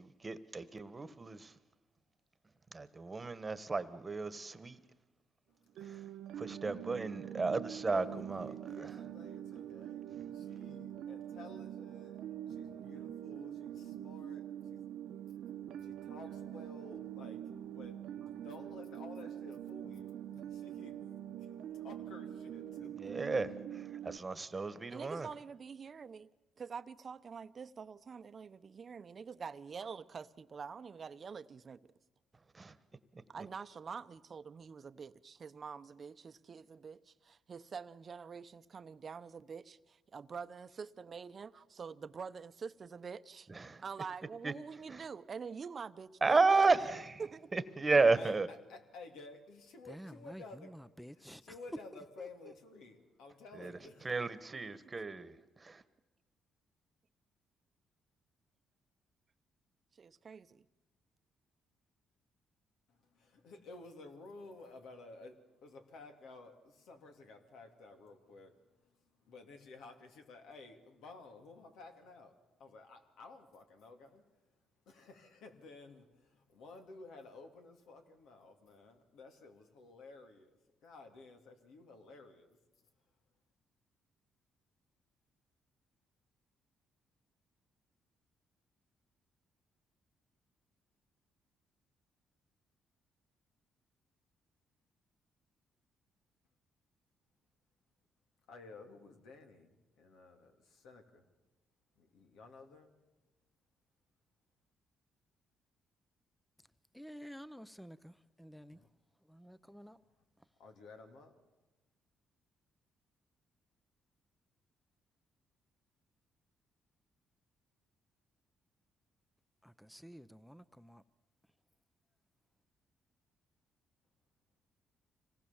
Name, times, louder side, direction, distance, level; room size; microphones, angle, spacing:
voice 1, 0.0-1.5 2.7-4.8 5.8-6.0 6.4-8.5 8.8-8.9 23.0-25.3 32.5-32.7 43.5-43.8 44.4-44.5 44.9-45.0 46.2-47.2 47.5-48.5 53.5-53.7 54.0-55.3 55.6-55.8, right 3 dB, 25° right, 1.4 m, -33 dB
sound 1, 5.7-24.2, right 10 dB, 75° right, 1.0 m, -45 dB
voice 2, 7.8-10.0 10.3-12.2 12.5-14.8 15.8-23.1 48.2-50.8 51.1-54.1 62.9-68.6 69.3-74.2 74.9-80.5 80.8-82.5 98.5-101.2 102.0-102.9 108.7-108.9 110.6-111.3, left 3 dB, 85° left, 2.9 m, -54 dB
voice 3, 24.9-26.3 26.6-31.8 33.3-43.5 43.8-46.4 47.2-47.5 54.8-54.9 60.0-60.6, right 6 dB, 45° right, 0.8 m, -46 dB
voice 4, 49.9-51.6 52.2-52.3 106.9-108.8 109.3-110.0 119.6-121.0, equal, ahead, 0.7 m, -51 dB
26.0 x 18.5 x 7.3 m
cardioid pair, 90°, 0 cm